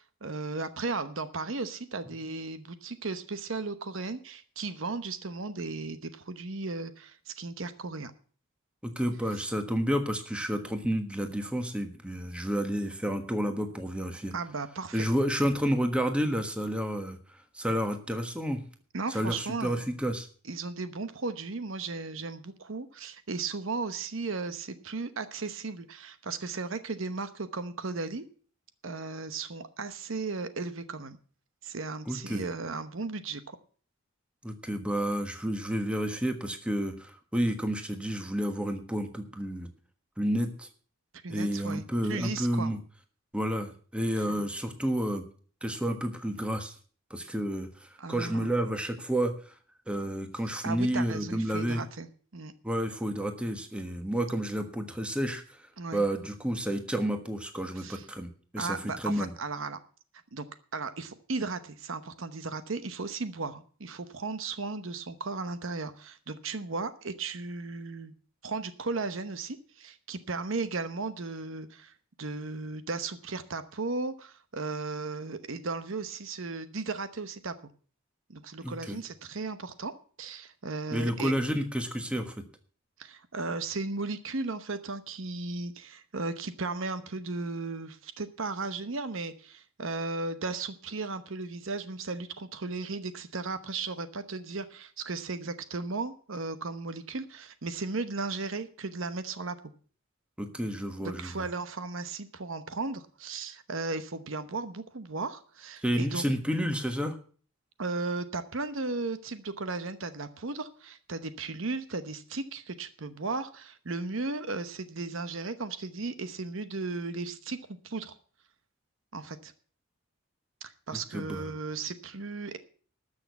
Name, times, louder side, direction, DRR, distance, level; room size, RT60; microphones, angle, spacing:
voice 1, 0.2-8.1 14.3-15.0 18.9-19.8 20.5-28.2 28.8-31.2 31.6-33.6 41.2-41.8 42.1-42.7 44.2-44.4 48.0-48.5 50.5-52.5 55.8-56.0 57.7-58.0 58.6-59.8 60.3-60.5 60.7-68.1 68.4-71.9 72.2-77.6 78.3-79.9 80.2-81.3 83.0-99.6 101.0-106.2 107.8-117.6 117.8-118.1 119.1-119.5 120.6-122.6, right 3 dB, 65° right, 11 dB, 0.9 m, -35 dB
voice 2, 8.8-14.3 14.9-18.6 19.1-20.3 32.1-32.4 34.4-39.7 40.2-40.7 41.3-42.8 43.3-45.2 45.6-46.7 47.1-49.3 49.9-51.8 52.6-55.6 55.9-59.3 78.6-79.0 80.9-82.3 100.4-101.3 105.8-107.2 121.1-121.5, equal, 5° right, 6 dB, 1.3 m, -30 dB
13.0 x 6.5 x 8.2 m, 0.43 s
head